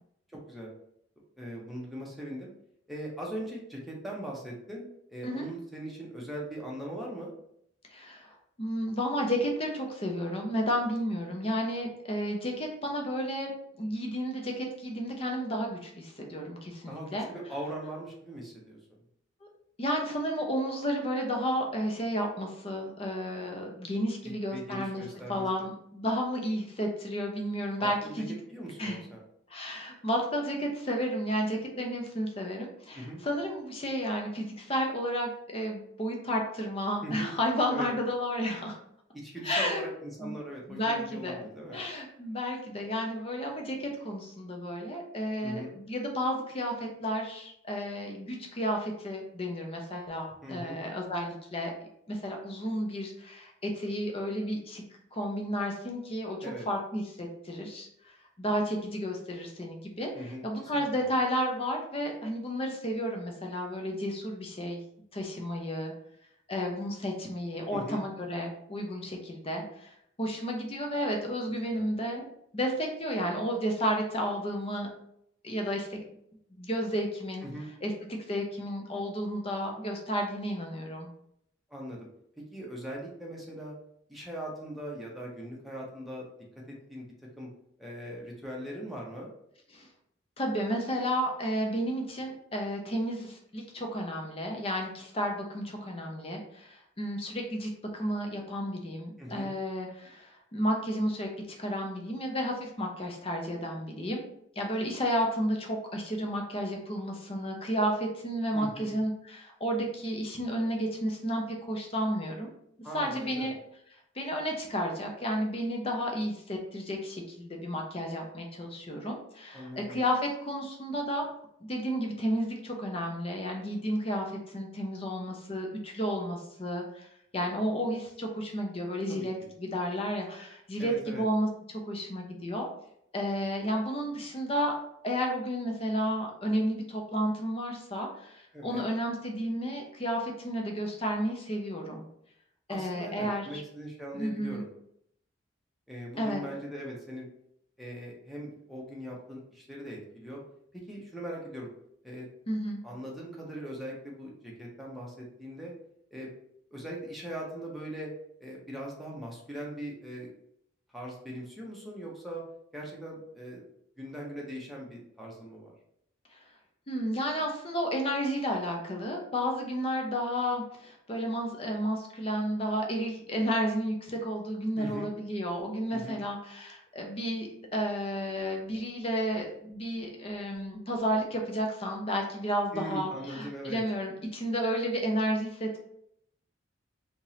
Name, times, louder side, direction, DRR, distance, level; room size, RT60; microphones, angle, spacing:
voice 1, 0.3-0.7 1.4-2.5 2.9-7.3 16.9-18.8 24.2-25.5 27.8-28.2 28.5-29.2 32.9-33.2 37.0-37.3 37.7-37.9 39.1-41.8 45.4-45.7 50.4-50.8 56.4-56.7 60.1-61.1 67.7-68.0 71.7-71.9 77.4-77.7 81.7-82.1 82.5-83.8 84.1-86.2 86.7-87.1 87.4-87.5 87.8-89.3 99.2-99.5 108.5-108.9 112.8-113.5 119.5-120.0 129.1-129.5 130.8-131.2 138.5-138.8 142.7-144.7 145.9-147.3 147.8-150.4 150.7-151.7 152.0-152.3 152.8-155.7 156.1-156.3 156.7-158.1 158.4-160.3 160.9-162.4 162.7-163.6 164.0-165.7 174.8-175.1 175.9-176.2 182.7-183.8, right 1 dB, ahead, -3 dB, 0.8 m, -40 dB
voice 2, 7.9-8.3 8.6-13.5 13.8-17.3 19.8-25.0 25.3-28.3 28.8-29.0 29.5-38.8 39.4-39.9 40.2-40.3 40.7-41.4 41.7-51.7 52.1-54.8 55.1-57.9 58.4-64.8 65.1-65.9 66.5-72.2 72.5-74.9 75.4-76.0 76.5-77.5 77.8-77.9 78.3-81.1 89.7-89.9 90.4-101.3 101.6-104.2 104.6-112.5 112.9-113.5 114.1-121.3 121.7-127.1 127.3-129.3 129.6-132.7 133.1-134.7 135.0-142.1 142.7-143.5 144.1-144.6 146.2-146.4 152.5-152.8 166.3-166.4 166.9-185.8, equal, 30° left, 1 dB, 0.7 m, -32 dB
3.5 x 2.9 x 2.8 m, 0.72 s
head